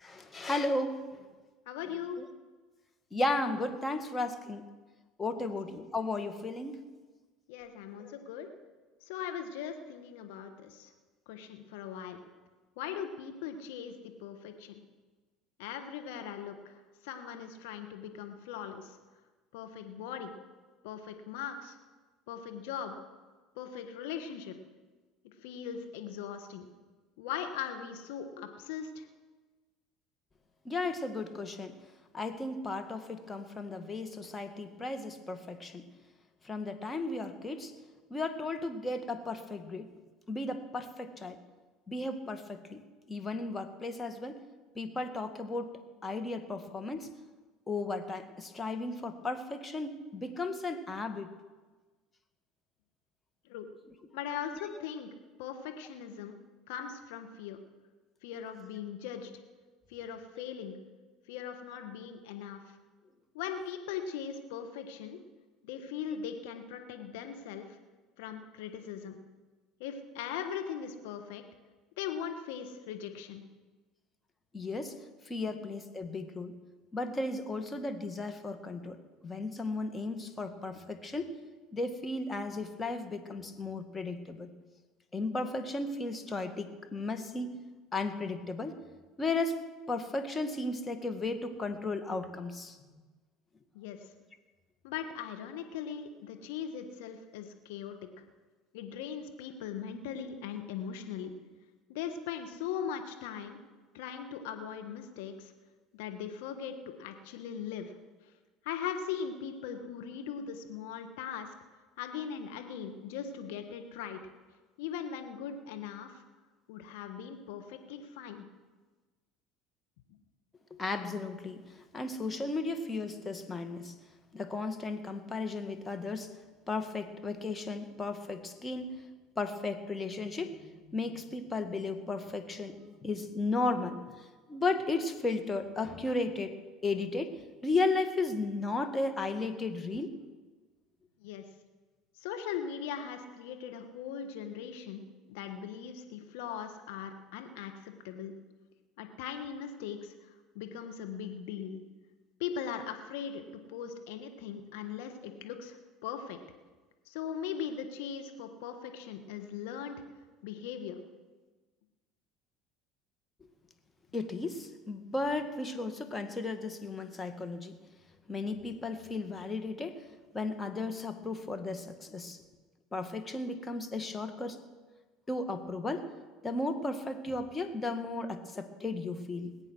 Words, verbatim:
Hello. How are you? Yeah, I'm good. Thanks for asking. What about you? How are you feeling? Yes, I'm also good. So I was just thinking about this question for a while. Why do people chase the perfection? Everywhere I look, someone is trying to become flawless. Perfect body, perfect marks, perfect job, perfect relationship. It feels exhausting. Why are we so obsessed? Yeah, it's a good question. I think part of it comes from the way society prizes perfection. From the time we are kids, we are told to get a perfect grade, be the perfect child, behave perfectly. Even in workplace as well, people talk about ideal performance over time. Striving for perfection becomes an habit. True. But I also think perfectionism comes from fear fear of being judged, fear of failing, fear of not being enough. When people chase perfection, they feel they can protect themselves from criticism. If everything is perfect, they won't face rejection. Yes, fear plays a big role, but there is also the desire for control. When someone aims for perfection, they feel as if life becomes more predictable. Imperfection feels chaotic, messy, unpredictable, whereas perfection seems like a way to control outcomes. Yes, but ironically, the chase itself is chaotic. It drains people mentally and emotionally. They spend so much time trying to avoid mistakes that they forget to actually live. I have seen people who redo the small task again and again just to get it right, even when good enough would have been perfectly fine. Absolutely. And social media fuels this madness. The constant comparison with others, perfect vacation, perfect skin, perfect relationship, makes people believe perfection is normal. But it's filtered, uh, curated, edited. Real life is not a highlighted reel. Yes, social media has created a whole generation that believes the flaws are unacceptable. A tiny mistake becomes a big deal. People are afraid to post anything unless it looks perfect. So maybe the chase for perfection is learned behavior. It is, but we should also consider this human psychology. Many people feel validated when others approve for their success. Perfection becomes a shortcut to approval. The more perfect you appear, the more accepted you feel.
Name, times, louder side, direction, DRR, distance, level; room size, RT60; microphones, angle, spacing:
voice 1, 0.0-1.0 2.2-2.3 3.1-4.6 5.2-6.8 8.0-8.1 30.7-31.7 32.1-35.8 36.4-37.7 38.1-39.9 40.3-41.4 41.9-42.8 43.1-44.4 44.8-45.7 46.0-47.1 47.7-51.3 74.5-74.9 75.3-76.5 76.9-81.3 81.7-84.5 85.1-87.6 87.9-88.8 89.2-89.6 89.9-92.8 120.8-121.6 121.9-123.9 124.3-126.3 126.7-129.0 129.4-134.0 134.5-136.6 136.8-137.4 137.6-140.1 164.1-167.7 168.3-170.0 170.3-172.4 172.9-174.6 175.3-176.1 176.4-179.5, left 3 dB, 25° left, 7 dB, 1.8 m, -35 dB
voice 2, 1.7-2.2 5.4-5.5 7.5-8.5 9.0-10.9 11.3-12.2 12.8-13.9 14.2-14.8 15.6-16.8 17.0-19.0 19.5-20.3 20.8-21.7 22.3-23.0 23.6-24.6 25.2-26.7 27.2-29.0 53.5-53.7 54.1-55.1 55.4-56.4 56.7-57.6 58.2-59.3 59.9-60.8 61.3-62.8 63.3-65.2 65.6-67.7 68.2-69.2 69.8-71.4 72.0-73.4 93.7-94.1 94.8-98.0 98.7-101.3 101.9-103.6 103.9-105.5 105.9-106.7 107.0-107.9 108.6-111.5 112.0-114.2 114.8-116.2 116.7-118.4 141.2-141.4 142.2-148.3 149.0-151.8 152.4-155.8 156.0-156.4 157.1-160.0 160.4-161.0, left 8 dB, 75° left, 6 dB, 1.3 m, -40 dB
20.0 x 8.6 x 6.3 m, 1.3 s
hypercardioid pair, 70°, 0 cm